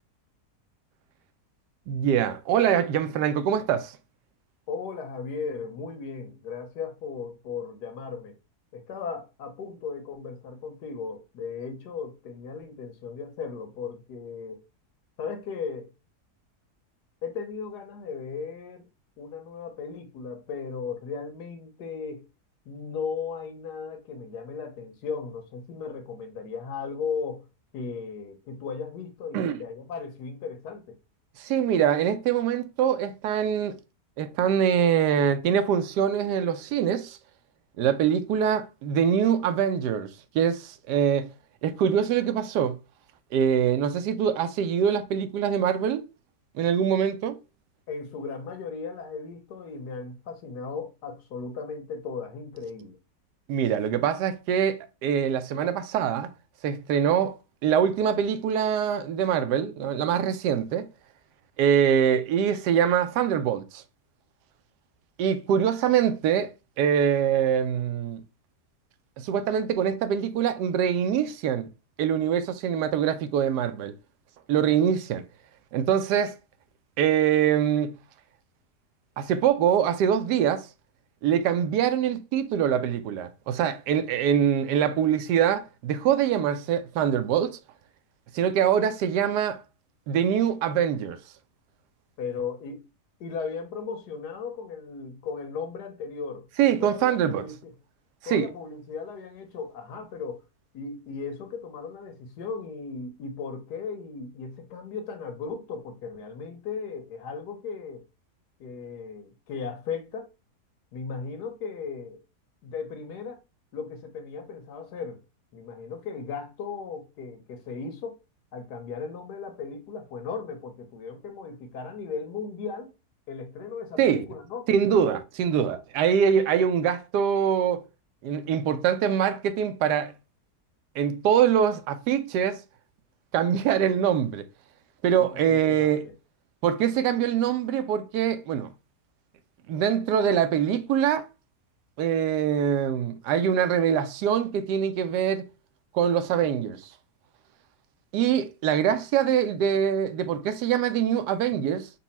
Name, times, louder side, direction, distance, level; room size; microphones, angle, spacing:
voice 1, 1.9-4.0 29.3-29.6 31.4-33.7 34.2-37.2 37.8-40.1 40.3-41.3 41.6-42.8 43.3-46.1 46.5-47.4 53.5-56.3 56.6-57.3 57.6-60.9 61.6-63.8 65.2-66.5 66.8-68.2 69.2-71.7 72.0-73.9 74.5-75.2 75.7-76.3 77.0-78.0 79.2-80.7 81.2-87.6 88.3-89.6 90.1-91.2 96.6-97.4 98.2-98.5 124.0-124.2 124.7-127.8 128.2-130.1 131.0-132.6 133.3-134.4 135.0-136.0 136.6-138.7 139.7-141.3 142.0-145.4 145.9-146.8 148.1-151.9, right 8 dB, 90° right, 1.2 m, -24 dB
voice 2, 4.7-8.4 8.7-14.6 15.2-15.9 17.2-18.9 19.2-22.2 22.7-27.5 27.7-31.0 47.9-53.0 92.2-92.8 93.2-96.5 96.8-97.7 98.3-100.4 100.7-108.1 108.6-110.3 110.9-112.2 112.6-113.4 113.7-115.2 115.5-118.2 118.5-122.9 123.3-124.7 135.2-136.1, left 5 dB, 85° left, 1.4 m, -36 dB
4.1 x 2.3 x 4.1 m
omnidirectional pair, 1.7 m